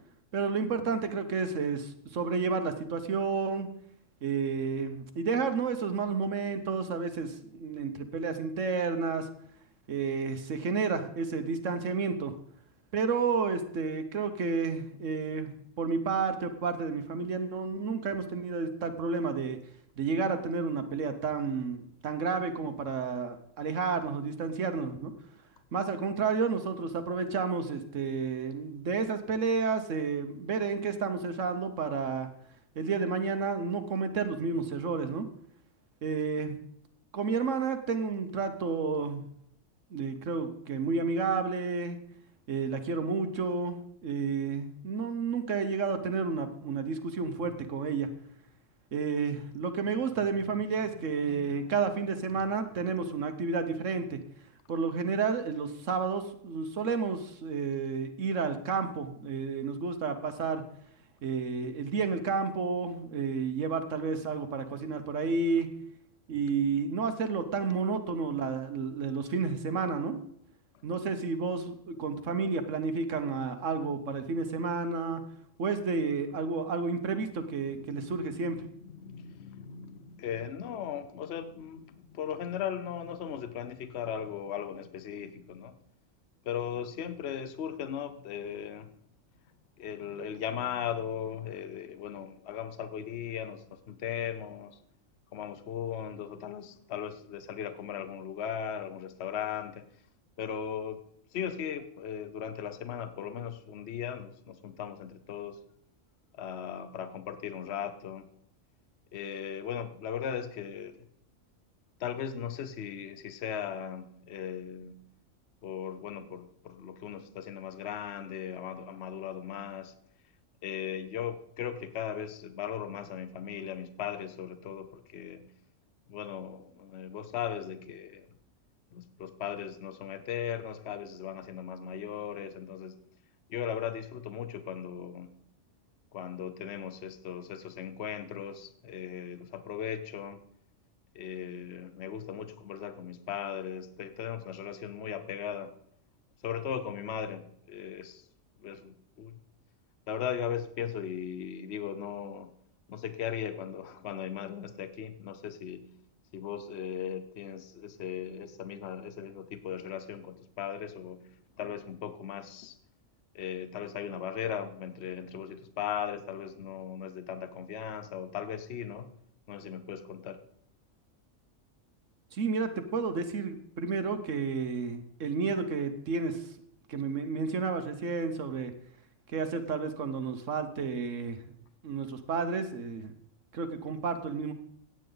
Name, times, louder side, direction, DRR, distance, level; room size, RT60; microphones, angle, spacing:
voice 1, 0.3-3.7 4.2-9.3 9.9-12.3 12.9-19.6 20.0-25.1 25.7-32.3 32.8-35.3 36.0-36.6 37.1-39.2 39.9-42.0 42.5-48.1 48.9-54.2 54.7-60.6 61.2-65.7 66.3-70.2 70.8-75.2 75.6-78.6 172.3-176.5 176.9-178.7 179.3-181.4 181.8-183.1 183.5-184.5, right 5 dB, 70° right, 8 dB, 1.3 m, -31 dB
voice 2, 50.8-52.6 77.4-85.8 86.4-88.9 89.8-94.8 95.3-99.8 100.4-101.0 101.3-105.6 106.4-108.3 109.1-111.0 112.0-115.0 115.6-119.9 120.6-125.4 126.1-128.3 128.9-133.0 133.5-135.4 136.1-140.4 141.1-145.8 146.4-148.2 148.6-149.4 150.1-152.5 152.9-155.9 156.3-161.3 161.6-162.8 163.3-169.1 169.5-170.4, left 8 dB, 60° left, 12 dB, 1.0 m, -38 dB
16.0 x 9.0 x 3.9 m, 0.70 s
omnidirectional pair, 1.4 m